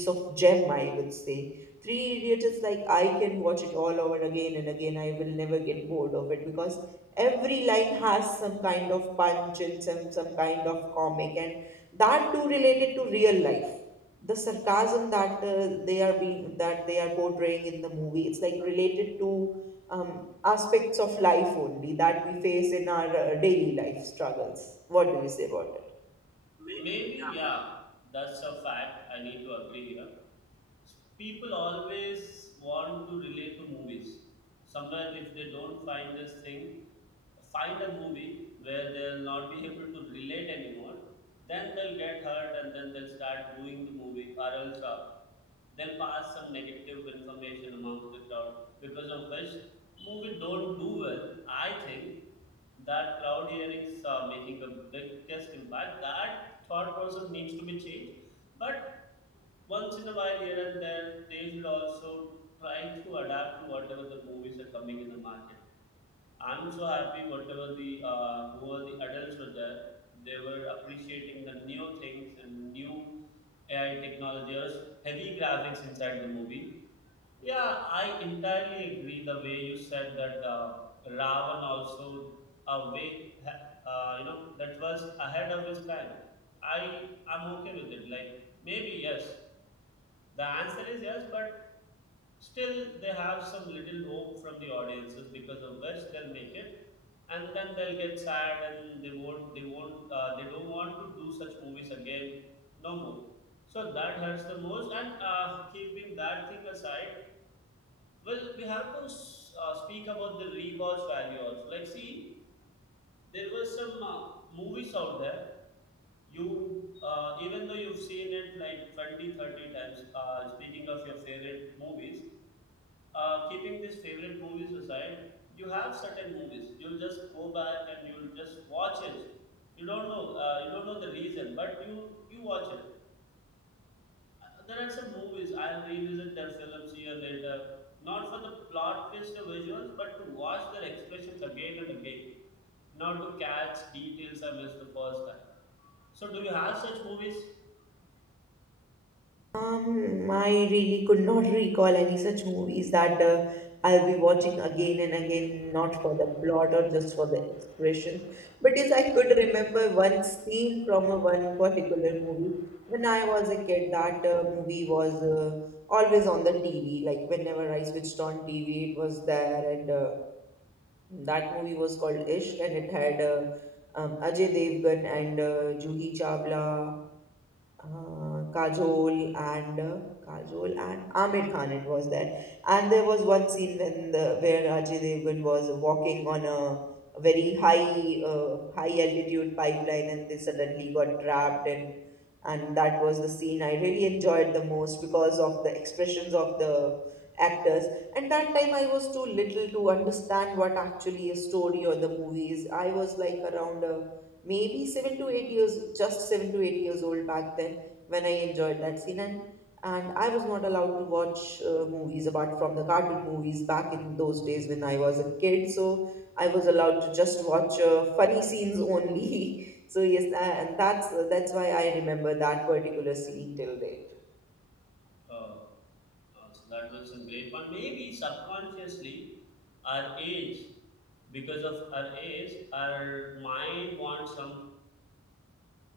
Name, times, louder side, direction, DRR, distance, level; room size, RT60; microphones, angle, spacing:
voice 1, 0.0-1.5 1.8-6.8 7.2-11.5 11.9-13.6 14.2-19.5 19.9-24.5 24.9-25.7 26.6-26.8 27.2-27.3 149.5-157.4 157.8-162.5 162.9-165.5 165.9-170.1 171.1-173.5 173.9-176.9 177.8-186.8 187.1-191.9 192.4-196.9 197.4-197.9 198.1-204.0 204.4-207.7 208.1-209.4 209.8-216.0 216.4-224.0, right 1 dB, 15° right, 4 dB, 5.4 m, -27 dB
voice 2, 26.8-27.7 28.0-30.1 31.2-34.2 34.7-36.7 37.5-41.0 41.4-45.0 45.7-48.5 48.8-49.6 50.0-52.1 52.8-56.4 56.7-58.1 58.5-58.8 59.7-62.3 62.6-65.4 66.4-69.8 70.1-73.1 73.7-74.8 75.0-76.7 77.4-80.7 81.0-82.3 82.7-83.6 83.8-86.1 86.6-88.3 88.6-89.3 90.3-91.5 92.4-96.7 97.3-102.3 102.8-103.2 103.7-107.1 108.2-112.2 113.3-115.4 116.3-122.2 123.1-125.2 125.5-129.1 129.7-132.8 134.4-137.7 138.0-142.2 142.9-145.4 145.8-147.4 155.4-155.5 157.7-157.9 158.4-158.5 160.6-160.7 162.8-163.1 225.3-225.6 226.3-229.2 229.8-230.7 231.3-234.6, left 1 dB, 35° left, 5 dB, 7.8 m, -37 dB
29.0 x 18.0 x 8.2 m, 0.85 s
head